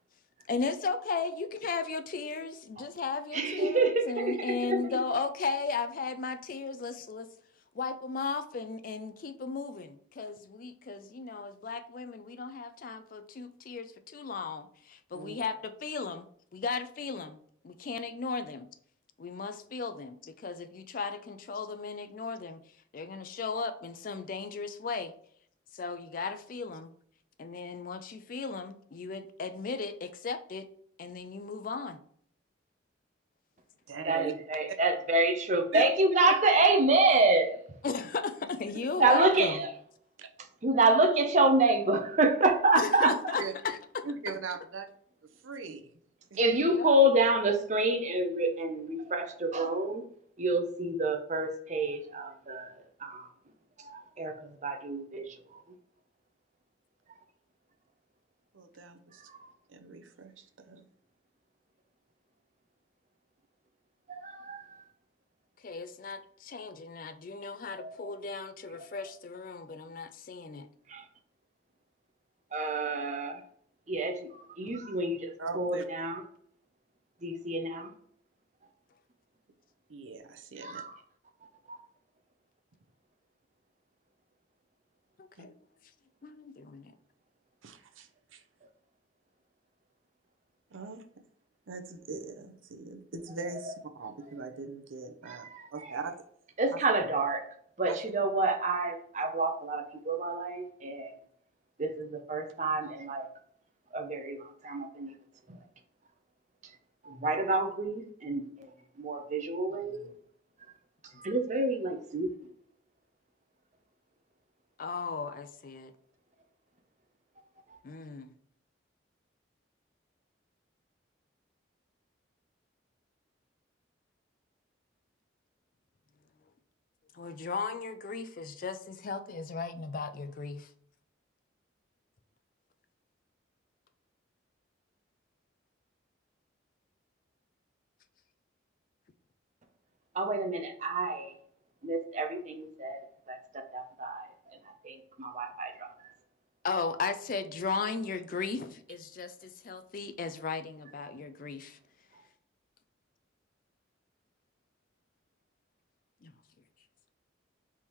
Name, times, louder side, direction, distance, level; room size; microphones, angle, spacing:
voice 1, 0.5-7.3 7.8-16.3 16.5-17.4 17.6-18.7 19.2-22.6 22.9-25.1 25.7-26.9 27.4-30.7 31.0-32.0 37.8-39.6 42.7-44.0 46.8-47.0 65.6-70.7 85.4-85.5 86.2-86.9 114.8-115.9 117.8-118.3 127.1-130.7 146.6-151.8 156.2-156.3, left 4 dB, 45° left, 0.4 m, -36 dB
voice 2, 3.3-4.8 34.0-37.5 39.0-39.7 40.6-43.4 46.4-50.0 50.4-52.7 53.0-53.3 53.8-55.6 64.1-64.8 67.8-68.1 70.9-71.0 72.5-73.4 73.9-76.2 77.2-77.9 80.6-80.9 81.7-81.8 95.3-95.9 96.6-97.4 97.8-101.1 101.8-103.2 103.9-105.1 105.5-105.6 107.0-108.7 109.0-110.1 111.2-112.3 140.1-141.3 141.8-143.0 143.3-144.3 144.8-145.9, right 2 dB, 40° right, 0.7 m, -28 dB
voice 3, 33.9-34.3 34.7-34.8 35.7-35.9 36.3-36.4 40.2-40.3 43.4-43.5 44.0-44.9 45.4-45.8 46.3-46.4 58.5-59.3 59.7-60.8 75.4-75.8 79.9-80.8 85.4-85.5 87.6-88.4 90.7-91.0 91.7-96.2 96.7-96.8 97.9-98.0 109.7-110.1, right 4 dB, 90° right, 0.7 m, -40 dB
4.3 x 3.6 x 3.0 m
head